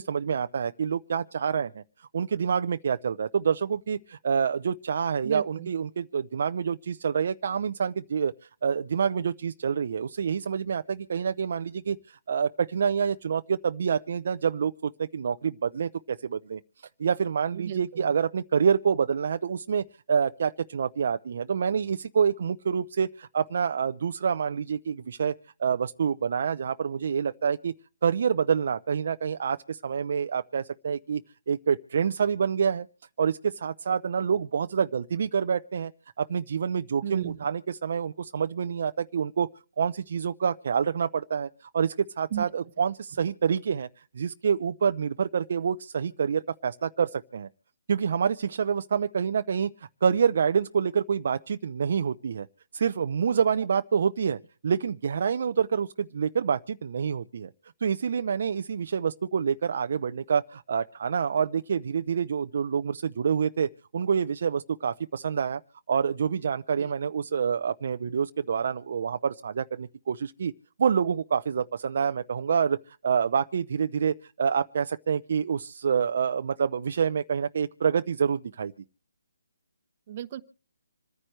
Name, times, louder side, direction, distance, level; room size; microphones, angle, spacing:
voice 1, 0.0-8.3 8.6-16.6 17.0-25.3 25.6-27.7 28.0-31.2 31.5-32.9 33.2-35.9 36.2-39.5 39.8-43.9 44.1-47.5 47.9-52.5 52.7-54.4 54.6-57.5 57.8-65.6 65.9-70.5 70.8-78.7, right 7 dB, 55° right, 0.6 m, -27 dB
voice 2, 5.2-5.7 17.5-18.1 37.0-37.5 42.3-42.4 53.3-53.4 80.1-80.4, right 10 dB, 35° right, 1.1 m, -34 dB
27.0 x 10.0 x 3.2 m
hypercardioid pair, 160°, 0 cm